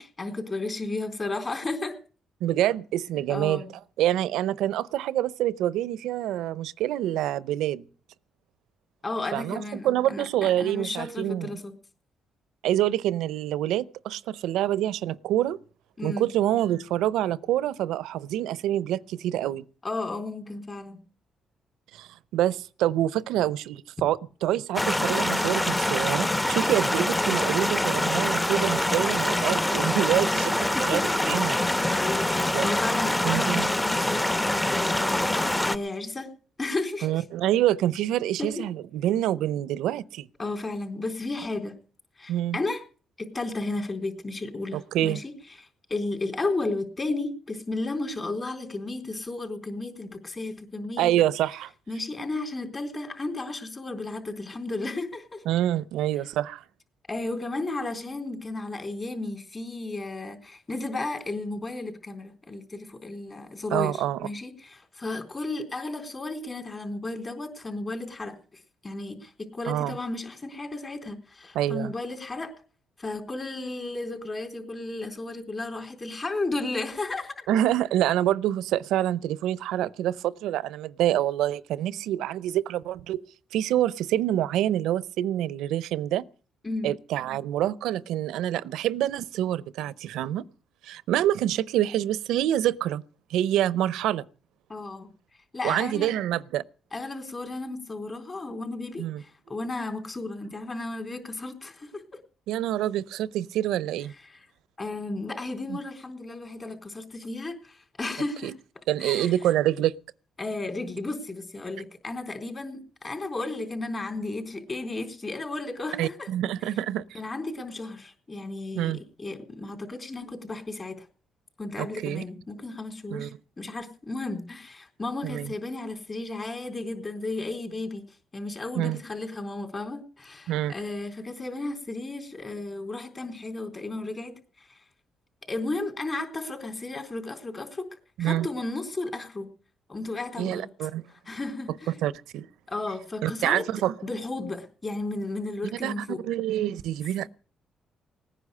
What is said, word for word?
أنا كنت باغش فيها بصراحة. بجد اسم جماد. اه. يعني انا كان اكتر حاجه بس بتواجهني فيها مشكله البلاد. اه انا فاهمه عشان كنا كمان، برضو انا انا صغيرين مش مش شاطرة في عارفين. الدراسات. عايزه اقول لك ان الولاد اشطر في اللعبه دي عشان الكوره. من امم. كتر ما هما بيتفرجوا على كوره فبقوا حافظين اسامي بلاد كتير قوي. اه اه ممكن فعلا. بس طب وفاكره وش بتفع- بتقعدي ساعات تتفرجي على الكوره بس يعني شوفي قد ايه كنت مقلوبه كنا بنقعد كده نتفرج مش هنقعد دلوقتي مش عارفه تنامي هي فعلا فعلا مش آه عرسة. مم. ايوه كان في فرق شاسع بيننا وبين دلوقتي. اه فعلا، بس في حاجة. مم. انا التالتة هنا في البيت مش الاولى، اوكي. ماشي. ال- الاول والتاني بسم الله ما شاء الله على كمية الصور وكمية البوكسات وكمية. ايوه صح. ماشي، انا عشان التالتة عندي عشر صور بالعدد الحمد لله. امم ايوه صح. آه وكمان علشان كان على ايامي في آه نزل بقى الموبايل اللي بكاميرا التليفون اه الزراير، اه اه. ماشي. فكل اغلب صوري كانت على الموبايل دوت، فالموبايل اتحرق. يعني الكواليتي اه طبعا مش احسن حاجة ساعتها. ايوه. فالموبايل اتحرق. فكل ذكرياتي وكل صوري كلها راحت الحمد لله. لا انا برضو س- فعلا تليفوني اتحرق كده في فتره. لا انا متضايقه والله كان نفسي يبقى عندي ذكرى برضو في صور في سن معين اللي هو السن الرخم ده آه، أمم. بتاع المراهقه. لكن انا لا بحب انا الصور بتاعتي فاهمه مهما كان شكلي وحش بس هي ذكرى هي مرحله. اه لا، وعندي دايما اغلب مبدأ. اغلب الصور اللي انا متصوراها وانا بيبي، مم. وانا مكسوره. انت عارفه ان انا وانا بيبي كسرت. يا نهار ابيض كسرت كتير ولا ايه؟ آم، لا هي دي المرة الحمد لله الوحيدة اللي اتكسرت فيها. اوكي. كان ايه ايدك ولا رجلك؟ آه رجلي. بصي بصي هقول لك، انا تقريبا انا بقول لك ان انا عندي اي دي اتش دي، انا بقول لك اهو. ايوه. كان عندي كام شهر مم. يعني، ما اعتقدش ان انا كنت بحبي ساعتها. كنت قبل اوكي. كمان ممكن خمس شهور. مم. مش عارفه، المهم. ماما كانت تمام. سايباني على السرير عادي جدا زي اي بيبي، يعني مش اول بيبي مم. تخلفها ماما، فاهمه. مم. آه فكانت سايباني على السرير، آه وراحت تعمل حاجه وتقريبا ورجعت. المهم انا قعدت افرك على السرير، افرك افرك افرك، خدته مم. من نصه لاخره. قمت وقعت على يا لا الارض. فكرتي. اه انت عارفه فكسرت فك... بالحوض بقى، يعني من من يا الورك من فوق. لهوي دي كبيره.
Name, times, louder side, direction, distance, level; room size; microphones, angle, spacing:
voice 1, 0.0-2.0 3.3-3.7 9.0-11.7 16.0-16.3 19.8-21.0 30.7-31.4 31.9-36.3 36.6-37.2 38.4-38.7 40.4-41.7 42.2-42.8 43.2-45.3 45.9-51.1 51.9-55.4 57.1-72.5 73.0-77.5 86.6-86.9 94.7-95.1 95.5-96.2 96.9-102.2 104.1-104.5 104.8-108.5 109.0-109.3 110.4-116.3 117.1-121.1 121.6-128.0 128.3-134.7 135.5-137.9 138.2-139.5 139.9-142.0 142.7-143.6 144.0-146.2, left 2 dB, 30° left, 4.0 m, -34 dB
voice 2, 2.4-3.6 4.0-7.9 9.3-11.5 12.6-15.6 16.0-19.6 21.9-31.0 31.2-31.6 32.5-32.7 33.2-33.7 37.0-40.3 42.3-42.6 44.7-45.2 51.0-51.7 55.5-56.6 63.7-64.3 69.7-70.0 71.5-71.9 77.5-83.2 83.5-86.2 86.8-90.4 90.8-93.0 93.3-94.2 95.6-96.6 99.0-99.2 102.5-104.1 105.7-105.8 108.4-108.5 108.9-109.9 116.0-117.2 118.7-119.0 121.8-122.2 123.1-123.3 125.2-125.5 128.8-129.0 130.5-130.7 138.2-138.5 140.4-141.0 142.0-142.5 143.2-143.9 145.8-147.3, right 12 dB, 90° right, 0.6 m, -26 dB
sound 1, 24.8-35.8, left 1 dB, 10° left, 0.9 m, -25 dB
19.0 x 10.0 x 6.6 m
cardioid pair, 90°, 0 cm